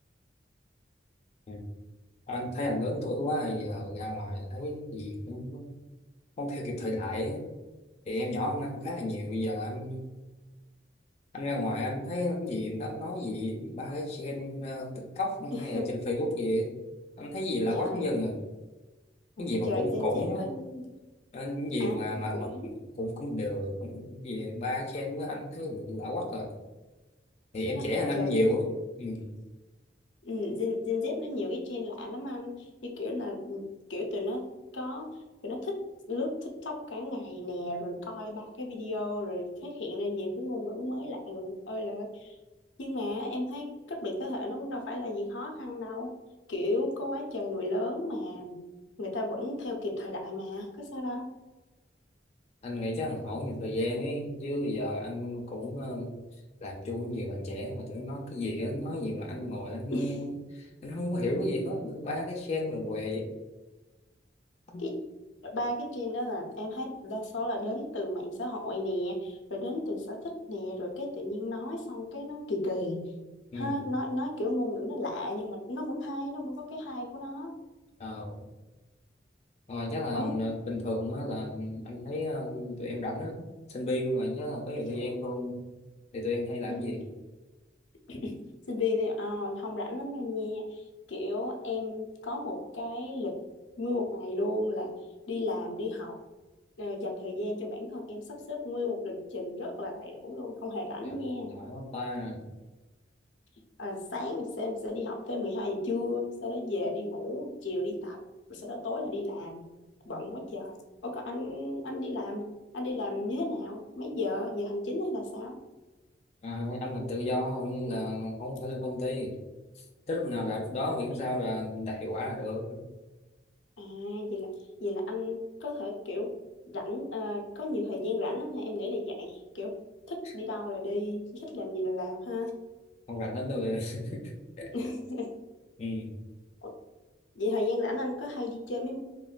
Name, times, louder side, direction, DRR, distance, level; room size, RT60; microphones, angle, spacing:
voice 1, 2.3-5.7 6.4-7.5 8.0-10.0 11.3-16.7 17.2-18.3 19.4-20.5 21.3-22.5 23.0-26.5 27.5-28.7 29.0-29.3 52.6-56.1 56.6-63.3 64.7-64.8 73.5-73.7 78.0-78.4 79.7-85.6 86.1-87.0 101.0-101.2 101.5-102.4 116.4-119.3 119.8-122.8 133.1-134.7 135.8-136.1, left 1 dB, 35° left, 0 dB, 0.3 m, -33 dB
voice 2, 17.7-18.2 19.4-20.8 21.8-22.7 27.7-27.8 28.1-28.5 30.2-32.7 33.0-34.4 34.7-35.1 35.4-35.8 36.1-42.4 42.8-46.1 46.5-48.6 49.0-51.3 59.9-60.2 64.8-64.9 65.5-73.1 73.5-77.5 80.1-80.4 86.7-87.0 88.1-88.4 88.7-93.4 93.8-94.9 95.3-96.2 96.8-101.6 103.8-108.2 108.5-109.7 110.1-115.6 123.8-124.5 124.8-126.3 126.7-129.7 130.1-132.5 134.6-135.3 136.6-136.7 137.3-139.0, left 2 dB, 85° left, 1 dB, 0.6 m, -34 dB
3.0 x 2.1 x 2.4 m, 1.1 s
head